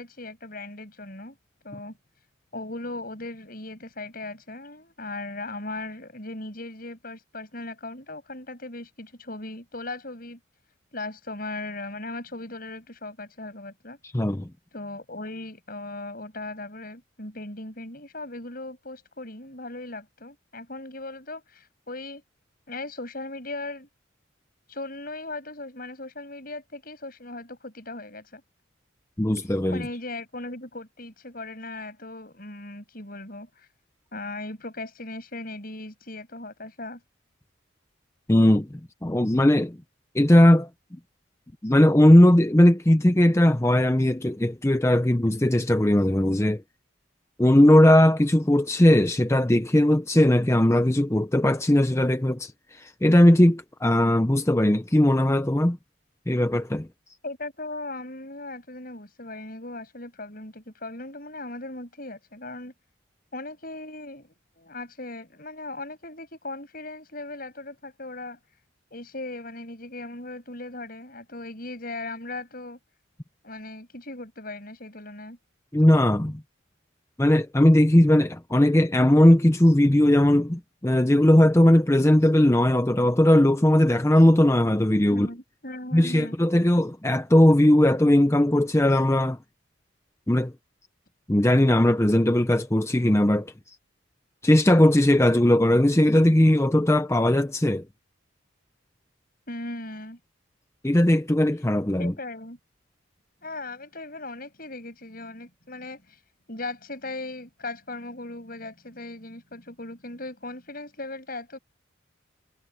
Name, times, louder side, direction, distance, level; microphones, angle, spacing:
voice 1, 0.0-1.4 1.6-2.0 2.5-10.4 10.9-14.0 14.7-22.2 22.7-23.9 24.7-28.4 29.7-33.7 34.1-37.0 57.2-62.7 63.3-68.4 68.9-72.8 73.4-75.4 85.1-86.4 99.5-100.2 102.0-102.6 103.4-106.2 106.5-111.6, left 2 dB, 45° left, 7.2 m, -38 dB
voice 2, 14.1-14.5 29.2-29.8 38.3-39.8 40.1-40.7 41.6-46.6 47.4-55.8 56.3-56.9 75.7-76.4 77.2-85.3 85.9-89.4 90.3-90.5 91.3-93.5 94.4-97.8 100.8-102.1, left 1 dB, 15° left, 0.6 m, -19 dB
head